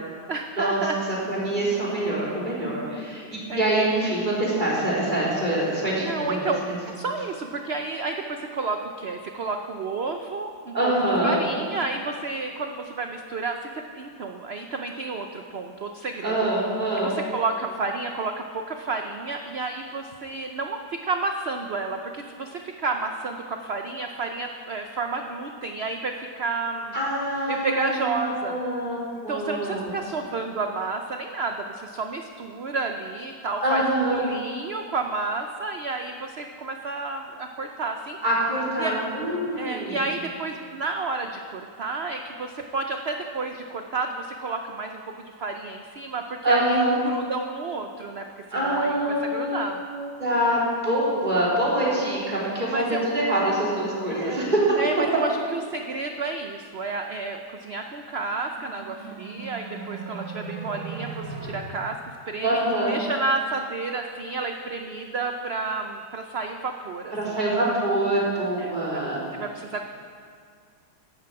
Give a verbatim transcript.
Nossa, pra mim esse é o melhor, o melhor. E e É. aí, enfim, vou testar essa essa sua sua dica Não, que eu então, posso é só testar. isso, porque aí aí depois você coloca o quê? Você coloca o ovo, um ovo de Aham. farinha, aí você quando você vai misturar, se você então, aí também tem outro ponto, outro segredo. Se você Aham. coloca a farinha, coloca pouca farinha, e aí você não fica amassando ela, porque se você ficar amassando com a farinha, a farinha, eh, forma glúten, e aí vai ficar meio pegajosa. Então você não precisa ficar Ah. sovando a massa nem nada, você só mistura ali e tal, faz um Aham. bolinho com a massa e aí você começa a a cortar assim. A E a cortar. é, e aí Hum. depois na hora de cortar, é que você pode até depois de cortado, você coloca mais um pouco de farinha em cima, porque aí não gruda um no outro, né, porque senão aí começa a grudar. Ah, tá. Boa, boa dica, porque eu Mas fazia eu tudo errado essas duas coisas. É, mas eu acho que o segredo é isso, é a é cozinhar com casca na água fria, aí depois quando ela estiver bem molinha, você tira a casca, espreme e deixa Aham. na assadeira, assim, ela espremida pra pra sair o vapor, Pra assim. sair o vapor, É, você vai você boa. vai precisar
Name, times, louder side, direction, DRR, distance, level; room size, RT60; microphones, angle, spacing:
voice 1, 0.3-1.0 3.5-3.9 6.0-6.6 7.0-10.9 11.2-16.4 16.9-26.9 27.5-28.6 29.1-38.2 38.8-39.0 39.6-49.8 52.7-53.0 54.1-54.5 54.8-62.0 62.3-67.4 68.6-69.0 69.3-69.8, right 3 dB, 65° right, 5 dB, 0.6 m, -31 dB
voice 2, 1.3-6.8 10.7-11.4 16.2-17.1 26.9-29.9 33.6-34.2 38.2-40.0 46.4-46.9 48.5-49.6 50.2-54.8 62.4-62.9 67.1-69.2, right 1 dB, 25° right, -6 dB, 3.8 m, -25 dB
sound 1, 58.3-61.6, right 5 dB, 50° right, 1.3 m, -37 dB
16.0 x 12.0 x 4.8 m, 2.2 s
omnidirectional pair, 2.0 m